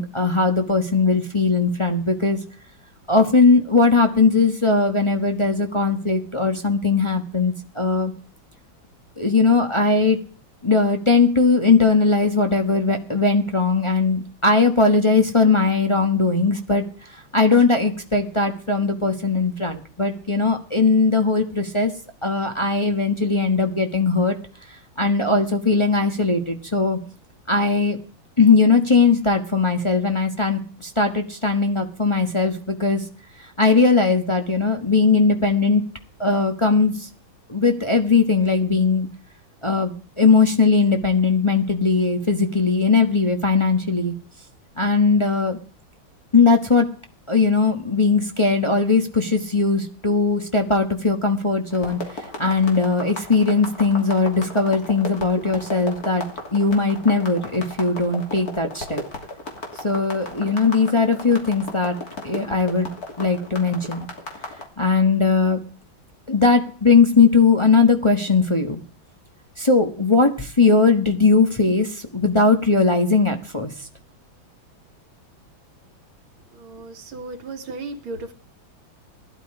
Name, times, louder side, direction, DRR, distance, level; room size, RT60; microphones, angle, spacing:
voice 1, 0.0-2.4 3.1-8.1 9.2-10.2 10.6-16.8 17.3-21.9 22.2-24.4 25.0-27.0 27.5-28.0 28.4-33.0 33.6-35.8 36.2-37.1 37.5-39.1 39.6-44.1 44.8-45.6 46.3-46.9 47.3-52.0 52.4-56.2 56.5-59.0 59.8-62.0 62.2-62.9 63.2-64.1 64.8-65.6 66.3-68.8 69.6-73.7, left 4 dB, 15° left, 4 dB, 1.3 m, -19 dB
sound 1, 51.7-64.6, left 2 dB, 50° left, 3.5 m, -35 dB
voice 2, 76.5-78.3, right 3 dB, 85° right, 6 dB, 2.6 m, -35 dB
19.0 x 12.5 x 4.9 m, 0.40 s
omnidirectional pair, 2.2 m